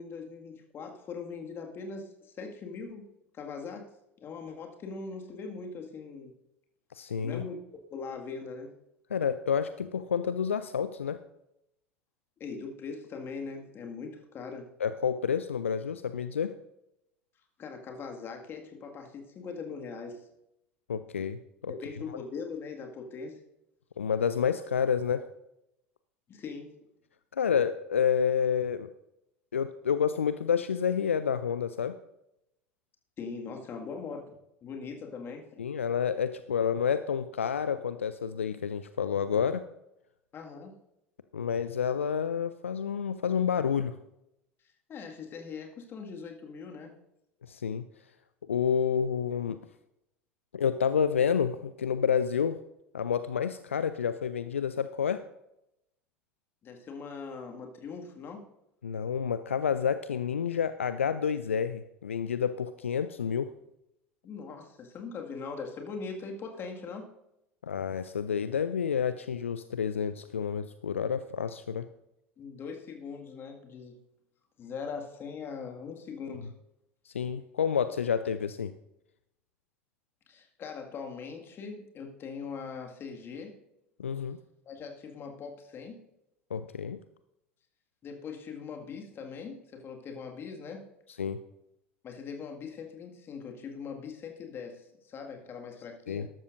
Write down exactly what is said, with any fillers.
em dois mil e vinte e quatro foram vendidas apenas sete mil Kawasatis. É uma moto que não, não se vê muito, assim, não é Sim. muito popular a venda, né? Cara, eu acho que por conta dos assaltos, né? E do preço também, né? É muito cara. É, qual o preço no Brasil, sabe me dizer? Cara, a Kawasaki é tipo a partir de cinquenta mil reais. Ok, ok. Depende do Uma, modelo, né? E da potência. uma das mais caras, né? Sim. Cara, é, eu, eu gosto muito da X R E da Honda, sabe? Sim, nossa, é uma boa moto. Bonita também. Sim, ela é tipo, ela não é tão cara quanto essas daí que a gente falou agora, Aham. mas ela faz um, faz um barulho. É, a X R E custa uns dezoito mil, né? Sim. O, eu tava vendo que no Brasil a moto mais cara que já foi vendida, sabe qual é? Deve ser uma, uma Triumph, não? Não, uma Kawasaki Ninja H dois R, vendida por quinhentos mil. Nossa, essa eu nunca vi, não. Deve ser bonita e potente, não? Ah, essa daí deve atingir os trezentos quilômetros por hora fácil, né? Em dois segundos, né? De zero a cem a um segundo. Sim. Qual moto você já teve assim? Cara, atualmente eu tenho a C G, Uhum. mas já tive uma Pop cem. Ok. Depois tive uma Bis também. Você falou que teve uma Bis, né? Sim. Mas você teve uma Bis cento e vinte e cinco. Eu tive uma Bis cento e dez, sabe? Aquela mais fraquinha. Sim.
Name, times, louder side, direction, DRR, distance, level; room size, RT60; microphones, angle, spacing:
voice 1, 0.0-3.1 3.3-3.9 4.2-6.3 7.2-7.6 7.9-8.7 12.4-14.7 17.6-20.3 21.7-23.4 26.3-26.7 33.2-35.6 40.3-40.7 44.9-46.9 56.6-58.5 64.2-67.1 72.4-74.0 74.6-76.5 80.3-83.6 84.7-86.0 88.0-90.8 92.0-96.3, left 5 dB, 35° left, 3 dB, 1.9 m, -41 dB
voice 2, 6.9-7.4 9.1-11.2 14.8-16.5 20.9-21.7 24.0-25.2 27.3-28.9 29.5-32.0 35.6-39.6 41.3-44.0 47.5-47.9 48.5-49.6 50.5-52.6 52.9-55.2 58.8-63.5 67.6-71.9 77.1-78.7 84.0-84.4 86.5-87.0 91.2-91.4 96.1-96.3, left 7 dB, 75° left, 12 dB, 0.4 m, -29 dB
13.5 x 12.0 x 2.6 m, 0.85 s
figure-of-eight pair, 75°, 7 cm